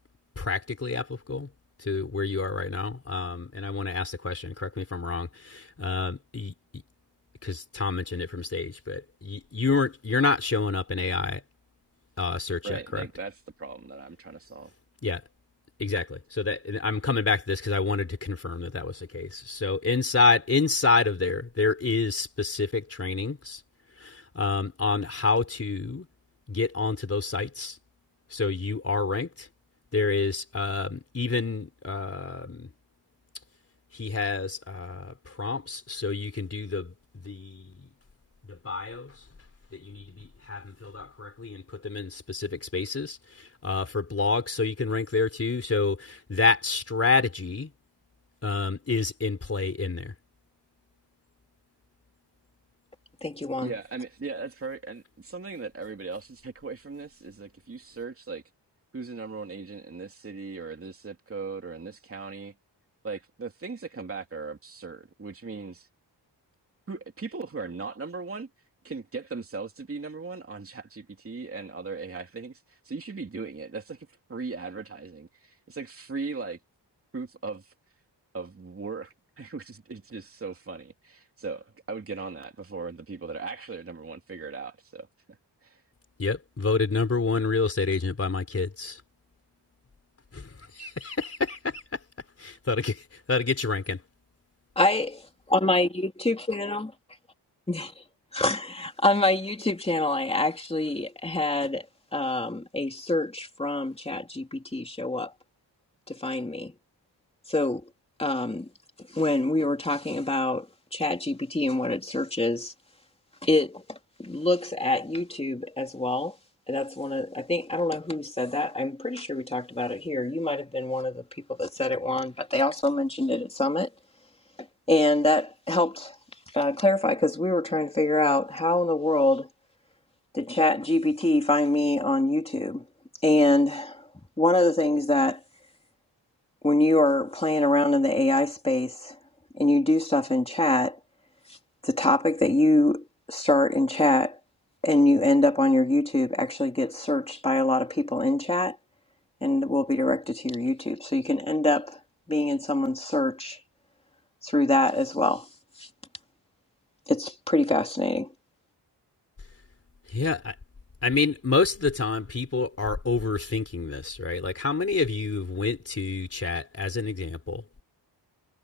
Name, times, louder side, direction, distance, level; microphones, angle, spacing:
voice 1, 0.4-1.5 1.8-6.5 7.4-11.4 12.2-13.1 15.0-15.2 15.8-23.6 24.0-26.1 26.5-27.8 28.3-29.5 29.9-32.7 33.9-36.9 37.2-37.9 38.5-39.1 39.7-47.7 48.4-50.1 86.2-89.0 90.3-91.8 92.4-93.0 93.3-94.0 160.1-160.6 161.0-167.6, left 4 dB, 35° left, 3.9 m, -28 dB
voice 2, 12.6-14.7 53.6-58.4 58.9-62.5 63.0-65.9 66.9-68.5 68.8-76.6 77.1-77.7 78.3-85.1 85.6-85.8, right 4 dB, 30° right, 2.7 m, -38 dB
voice 3, 53.2-53.7 94.8-95.2 95.5-96.9 97.7-97.9 98.3-101.8 102.1-105.3 106.1-106.7 107.5-107.8 108.2-108.7 109.1-110.7 110.9-112.7 113.4-116.3 116.7-123.9 124.9-126.1 126.5-129.5 130.3-132.8 133.2-134.1 134.4-135.4 136.6-139.2 139.6-141.0 141.8-144.4 144.8-148.8 149.4-152.0 152.3-153.6 154.4-155.5 155.8-155.9 157.1-158.3, left 2 dB, 15° left, 2.6 m, -25 dB
wide cardioid pair, 170°, 43 cm